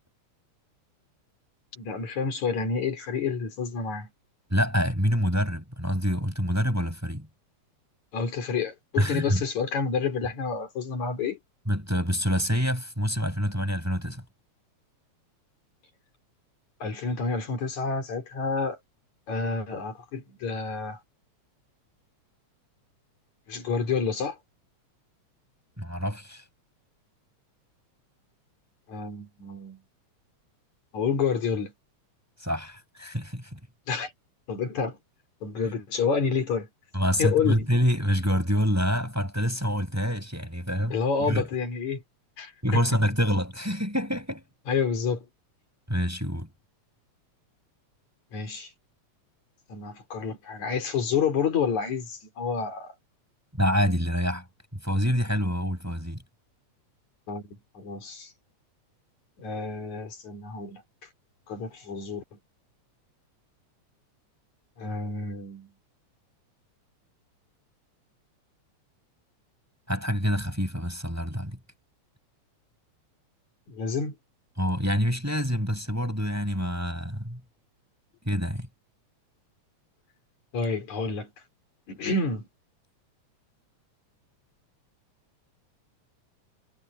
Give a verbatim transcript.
لا مش فاهم السؤال، يعني ايه الفريق اللي فزنا معاه؟ لا، مين المدرب؟ انا قصدي قلت المدرب ولا الفريق؟ قلت فريق، قلت تاني بس السؤال كان المدرب اللي احنا فزنا معاه بايه؟ بت... بالثلاثيه في موسم ألفين وثمانية ألفين وتسعة. ألفين وتمانية ألفين وتسعة ساعتها. آه، اعتقد آه، مش جوارديولا صح؟ ما اعرفش. آه، هقول جوارديولا. صح. طب انت، طب بتشوقني ليه طيب؟ ما اصل ايه انت قول قلت لي. لي مش جوارديولا، ها؟ فانت لسه ما قلتهاش يعني، فاهم؟ اللي هو اه بت يعني ايه. في فرصه انك تغلط. ايوه بالظبط. ماشي، قول. ماشي. استنى افكر لك في حاجه، عايز فزوره برضو ولا عايز اللي هو؟ ده عادي اللي يريحك، الفوازير دي حلوه، اقول فوازير. طيب خلاص. آه استنى هقول لك. افكر لك في فزوره. آه هات حاجه كده خفيفه بس، الله يرضى عليك. لازم. اه يعني مش لازم، بس برضو يعني ما كده يعني. طيب هقول لك.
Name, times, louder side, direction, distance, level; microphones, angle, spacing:
voice 1, 1.7-4.1 8.1-11.4 16.8-18.8 19.3-21.0 23.5-24.4 28.9-29.8 30.9-31.7 33.9-34.1 34.5-35.0 35.4-36.7 37.2-37.6 40.9-42.0 42.4-42.8 44.7-45.3 48.3-48.7 49.7-52.9 57.3-58.3 59.4-60.8 61.5-62.2 64.8-65.7 73.7-74.2 80.5-81.3 81.9-82.5, left 5 dB, 75° left, 5.0 m, -29 dB
voice 2, 4.5-7.3 9.0-9.4 11.7-14.2 25.8-26.4 32.4-33.6 36.9-41.4 42.6-44.4 45.9-46.5 53.6-54.4 54.7-56.2 69.9-71.6 74.6-77.4 78.2-78.7, equal, 5° right, 5.8 m, -26 dB
omnidirectional pair, 3.3 m